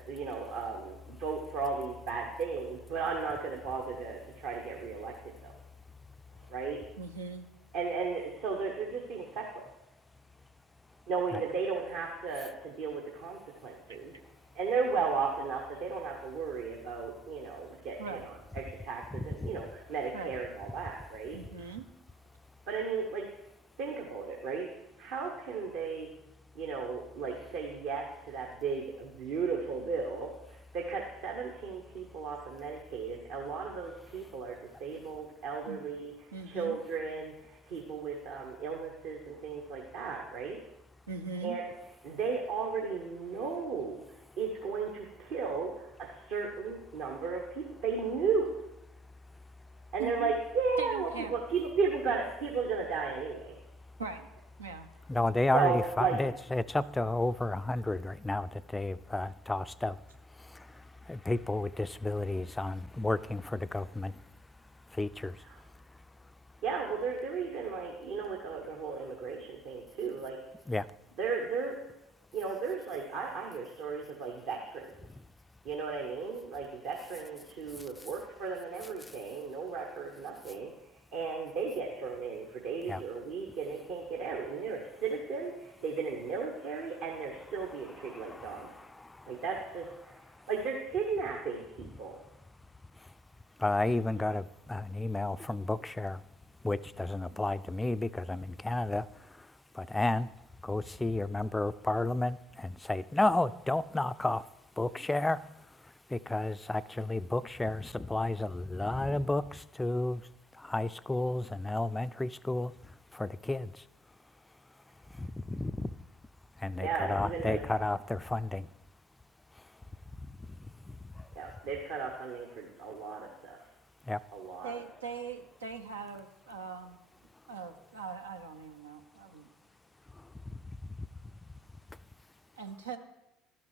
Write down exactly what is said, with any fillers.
you know, um, vote for all these bad things, but I'm not going to bother to, to try to get reelected, though, right? Mm-hmm. And and so they're, they're just being separate, knowing that they don't have to, to deal with the consequences, and they're well off enough that they don't have to worry about, you know, getting right. you know, extra taxes and, you know, Medicare right. and all that, right? Mm-hmm. But I mean, like, think about it, right? How can they, you know, like, say yes to that big, beautiful bill that cuts seventeen people off of Medicaid, and a lot of those people are disabled, elderly, mm-hmm. children, people with um, illnesses and things like that, right? Mm-hmm. And they already know it's going to kill a certain number of people. They knew. And they're like, yeah, well, people, people, people, gotta, people are going to die anyway. Right, yeah. No, they already, so, like, it's, it's up to over one hundred right now that they've uh, tossed out. People with disabilities on working for the government features. Yeah, well, they're, they're even like, you know, with the, the whole immigration thing too, like, yeah. they're, they're, you know, there's like, I, I hear stories of like veterans, you know what I mean? Like veterans who have worked for them and everything, no record, nothing, and they get thrown in for days yeah. or a week and they can't get out. And they're a citizen, they've been in the military, and they're still being treated like dogs. Like that's just, like they're kidnapping people. Uh, I even got a, an email from Bookshare, which doesn't apply to me because I'm in Canada, but Anne, go see your member of parliament and say, no, don't knock off Bookshare, because actually Bookshare supplies a lot of books to high schools and elementary schools for the kids. And they yeah, cut off they cut off their funding. Yeah, they've cut off funding for a lot of stuff. Yep. A lot. They they they have um, uh, I, I don't even know. Um, and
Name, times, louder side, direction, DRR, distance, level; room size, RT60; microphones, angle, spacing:
voice 1, 0.1-5.5 6.5-6.8 7.7-9.7 11.1-14.1 14.5-21.4 22.7-23.2 23.8-24.7 25.0-26.1 26.5-36.1 36.4-40.6 41.4-41.7 42.0-44.0 44.4-48.5 49.9-53.6 55.5-56.2 65.5-65.6 66.6-70.4 71.2-71.8 72.3-74.9 75.6-88.7 89.3-92.2 116.8-117.6 121.3-123.6 124.3-124.7, right 5 dB, 65° right, 0 dB, 1.1 m, -35 dB
voice 2, 7.0-7.5 11.4-11.5 13.9-14.3 18.0-18.3 20.1-20.3 21.3-21.9 35.7-35.8 36.3-36.8 41.1-41.6 50.0-50.3 50.8-51.3 54.0-54.3 54.6-54.9 124.6-127.0 127.5-129.5 132.6-133.0, right 5 dB, 85° right, 6 dB, 0.5 m, -41 dB
voice 3, 19.1-19.5 55.1-60.0 60.3-64.2 64.9-65.4 70.7-70.9 77.7-77.9 82.9-83.0 88.0-89.4 90.4-90.5 93.0-93.1 93.6-96.2 96.6-100.3 100.6-104.4 104.8-105.4 105.8-110.2 110.5-113.8 115.1-116.0 116.6-118.7 119.6-119.7 120.2-120.6 120.9-121.3 124.0-124.2 130.1-131.0, left 2 dB, 15° left, 15 dB, 0.3 m, -32 dB
12.0 x 5.9 x 4.6 m, 0.89 s
figure-of-eight pair, 60°, 0 cm